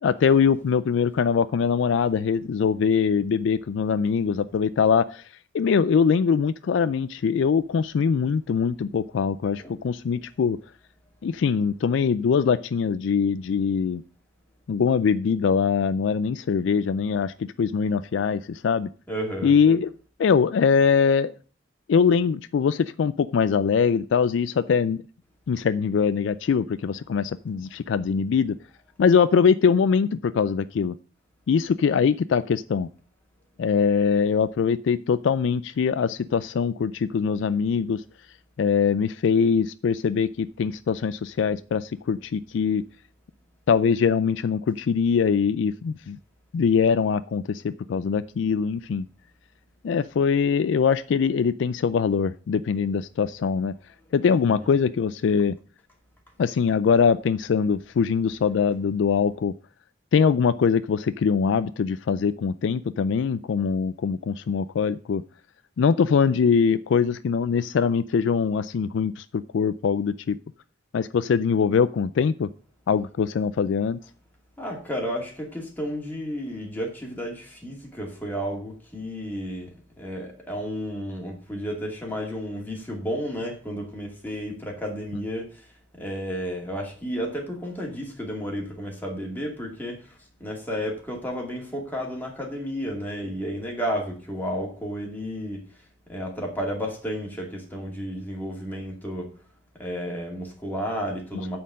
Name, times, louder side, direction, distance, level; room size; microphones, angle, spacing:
voice 1, 0.0-5.2 5.5-10.6 11.2-14.0 14.7-18.9 19.4-19.9 20.2-21.3 21.9-25.0 25.5-28.6 29.0-31.0 31.5-32.9 33.6-38.0 38.6-42.8 43.7-46.2 46.5-49.1 49.8-53.7 54.1-55.6 56.4-59.5 60.1-65.2 65.8-70.4 70.9-72.5 72.9-74.0, left 6 dB, 65° left, 0.3 m, -22 dB
voice 2, 19.1-19.5 54.3-54.7 74.6-79.7 80.0-85.7 86.0-95.6 96.1-99.3 99.8-101.6, equal, 10° left, 2.4 m, -32 dB
9.0 x 4.4 x 7.4 m
head